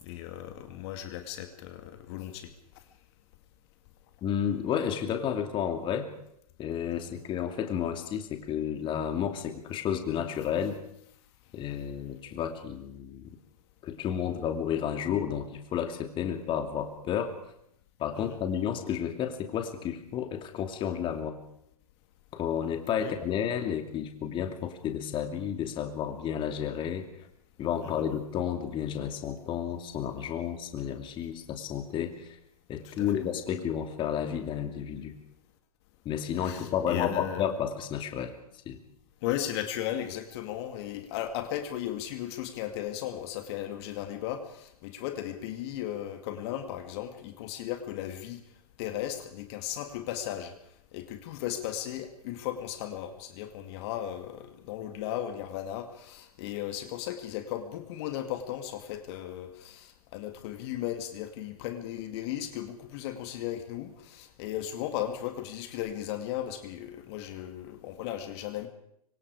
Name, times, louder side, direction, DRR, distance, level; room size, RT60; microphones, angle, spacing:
voice 1, 0.0-2.5 6.9-7.2 18.3-18.4 23.0-23.1 28.0-28.1 32.8-33.1 36.4-37.4 39.2-48.4 48.8-50.5 50.9-68.7, left 11 dB, 45° left, 6 dB, 2.5 m, -36 dB
voice 2, 4.2-6.1 6.6-10.8 11.5-13.3 13.8-17.3 18.0-21.3 22.3-27.0 27.6-32.4 32.7-35.1 36.0-38.3 38.7-38.8, left 9 dB, 25° left, 5 dB, 2.6 m, -31 dB
26.0 x 25.0 x 5.0 m, 0.74 s
figure-of-eight pair, 115°, 20 cm